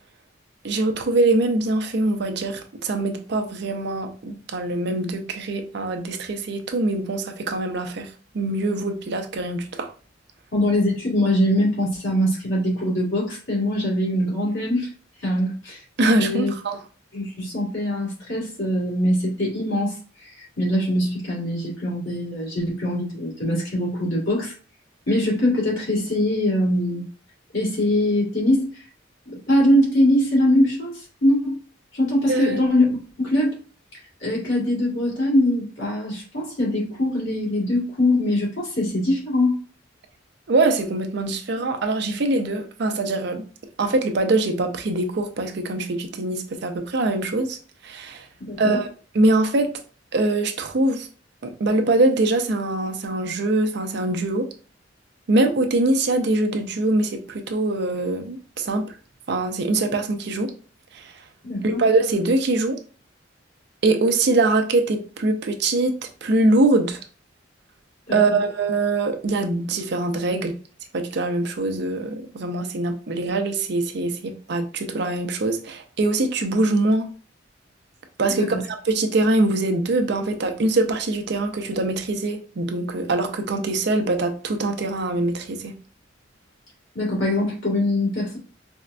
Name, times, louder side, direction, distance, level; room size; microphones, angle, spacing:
voice 1, 0.6-8.1 8.3-9.9 16.0-16.8 32.3-32.6 40.5-43.5 43.8-47.6 47.8-48.2 48.6-48.9 49.1-49.7 50.1-51.1 51.4-54.5 55.3-58.8 59.3-60.5 60.9-61.1 61.6-62.8 63.8-66.0 66.2-67.0 68.1-70.6 70.9-77.1 78.2-78.6 78.9-85.7, right 2 dB, 60° right, 0.5 m, -23 dB
voice 2, 10.5-14.9 15.2-15.8 16.2-16.5 17.1-24.5 25.1-27.1 27.5-28.8 29.3-31.6 31.9-33.5 34.2-39.6 48.4-48.8 61.4-61.8 68.1-68.4 78.3-78.6 87.0-88.4, left 1 dB, 90° left, 1.7 m, -22 dB
4.3 x 2.2 x 2.4 m
head